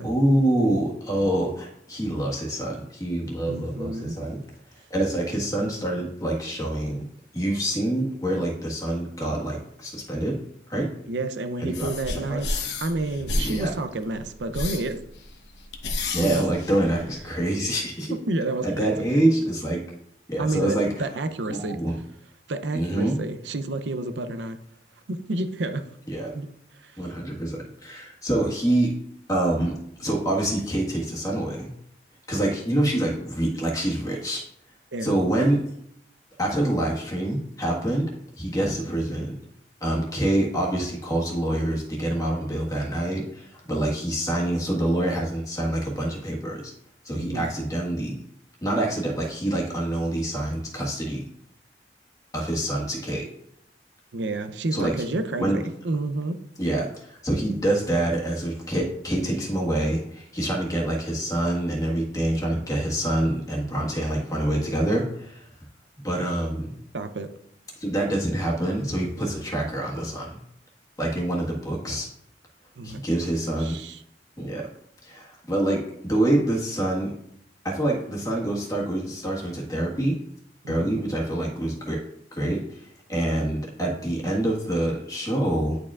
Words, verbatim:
Ooh, oh, he loves his son. He love, love, loves his son. And it's like his son started like showing, you've seen where like the son got like suspended, right? Yes, and when and he threw that knife, I mean, she yeah. was talking mess, but go ahead. Yeah, like throwing that was crazy. Yeah, that was at crazy. That age, it's like, yeah, I so mean, it's the, like the accuracy. Ooh. The accuracy. Mm-hmm. She's lucky it was a butter knife. yeah. Yeah, one hundred percent. So he, um, so obviously Kate takes the son away. Cause like, you know, she's like, re- like she's rich. Yeah. So when, after the live stream happened, he gets to prison. Um, Kay obviously calls the lawyers to get him out on bail that night. But like he's signing, so the lawyer hasn't signed like a bunch of papers. So he accidentally, not accident, like he like unknowingly signs custody of his son to Kate. Yeah, she's so like, like you're crazy. When, mm-hmm. Yeah, so he does that, and so Kate, Kate takes him away. He's trying to get like his son and everything, trying to get his son and Bronte like run away together. But um, stop it. So that doesn't happen. So he puts a tracker on the son, like in one of the books. He gives his son, yeah. But like the way the son, I feel like the son goes start goes starts going to therapy early, which I feel like was great, great. And at the end of the show,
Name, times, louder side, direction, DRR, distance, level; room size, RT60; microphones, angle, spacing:
voice 1, 0.0-4.4 4.9-7.1 7.3-10.4 10.7-10.9 11.6-12.4 13.3-13.7 16.1-18.1 18.6-19.8 20.3-20.9 21.5-21.9 22.7-23.1 26.1-26.3 27.0-28.9 29.3-29.7 30.0-31.7 32.3-34.4 35.0-35.6 36.4-38.1 38.4-39.4 39.8-46.7 47.0-48.2 48.6-51.3 52.3-53.3 54.7-54.9 55.4-55.6 56.6-65.4 66.0-66.8 67.8-70.4 71.0-72.1 72.8-73.8 74.4-74.7 75.0-77.1 77.6-80.2 80.7-82.0 82.3-85.8, right 1 dB, 20° left, -3 dB, 1.5 m, -26 dB
voice 2, 3.5-4.2 11.1-12.5 12.8-15.0 16.2-16.4 18.3-19.0 20.4-21.8 22.5-24.6 25.1-25.9 26.3-26.5 26.7-27.1 34.9-35.2 47.2-47.5 54.1-56.4 66.9-67.3 72.8-73.0 73.6-74.0 80.6-81.0, right 2 dB, 80° right, 9 dB, 0.6 m, -30 dB
sound 1, 11.7-17.3, left 2 dB, 80° left, 0.9 m, -31 dB
10.0 x 4.8 x 2.4 m, 0.74 s
head